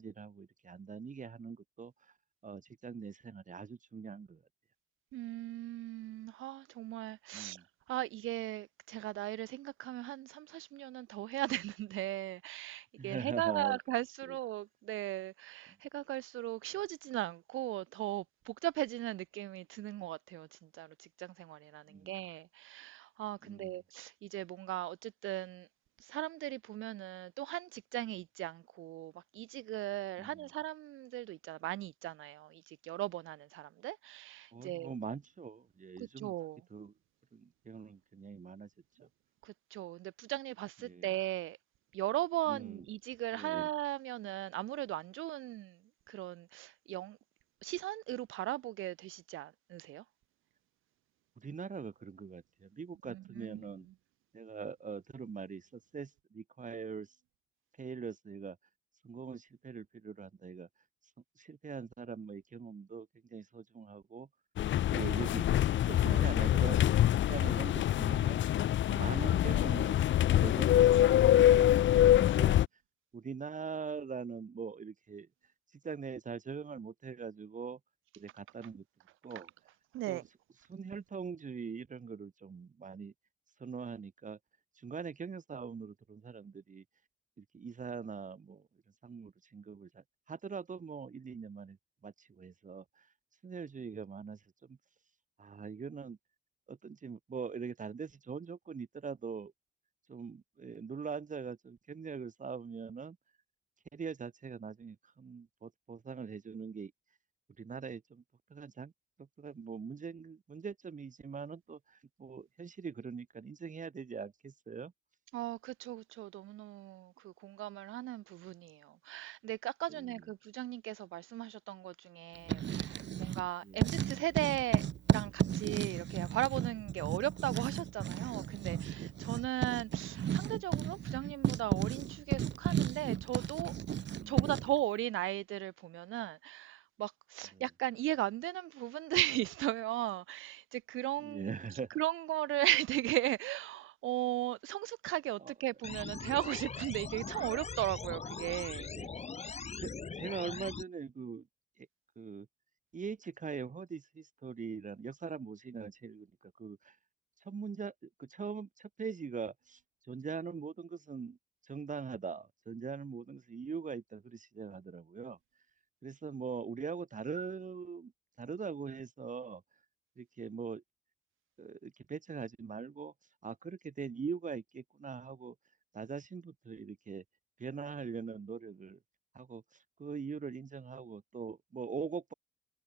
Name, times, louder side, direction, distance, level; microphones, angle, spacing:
voice 1, 0.0-1.9 2.4-4.4 7.3-7.6 13.0-13.8 21.9-22.1 23.4-23.8 30.2-30.4 34.5-36.3 36.7-36.9 37.3-38.7 39.0-39.1 40.8-41.1 42.5-42.8 43.3-43.7 51.4-53.9 54.3-57.1 57.8-58.6 59.0-60.7 61.4-64.3 64.9-68.4 68.9-72.6 73.1-75.3 75.8-77.8 78.2-78.8 79.2-79.5 80.1-80.2 80.7-83.1 83.6-84.4 84.8-86.8 87.4-88.6 89.0-91.8 92.0-93.1 93.4-94.4 94.7-94.8 95.4-96.2 96.7-99.5 100.1-103.2 103.9-106.9 107.6-108.2 108.5-108.9 109.2-114.9 119.9-120.1 123.6-123.9 127.1-127.2 134.2-134.5 141.2-141.9 145.4-145.5 148.9-149.1 149.8-149.9 150.2-151.5 151.8-151.9 152.2-152.5 152.9-157.0 157.5-159.8 160.1-161.4 161.6-165.4 166.0-168.1 168.4-169.6 170.2-170.8 171.6-173.1 173.4-175.5 175.9-177.2 177.6-179.0 179.3-179.6 180.0-182.3, right 6 dB, 40° right, 5.9 m, -42 dB
voice 2, 5.1-7.6 7.9-25.7 26.0-34.9 36.0-36.6 39.4-41.6 41.9-45.8 46.1-47.2 47.6-50.0 53.1-53.9 66.0-66.2 79.3-79.4 79.9-80.2 115.3-124.8 125.1-133.7 134.3-141.6 141.9-148.9, right 15 dB, 90° right, 7.5 m, -37 dB
sound 1, 64.6-72.7, left 12 dB, 70° left, 1.4 m, -25 dB
Writing, 122.3-123.5 123.8-134.8, right 10 dB, 65° right, 4.5 m, -34 dB
sound 2, 145.8-150.8, left 5 dB, 35° left, 3.3 m, -41 dB
cardioid pair, 90°, 20 cm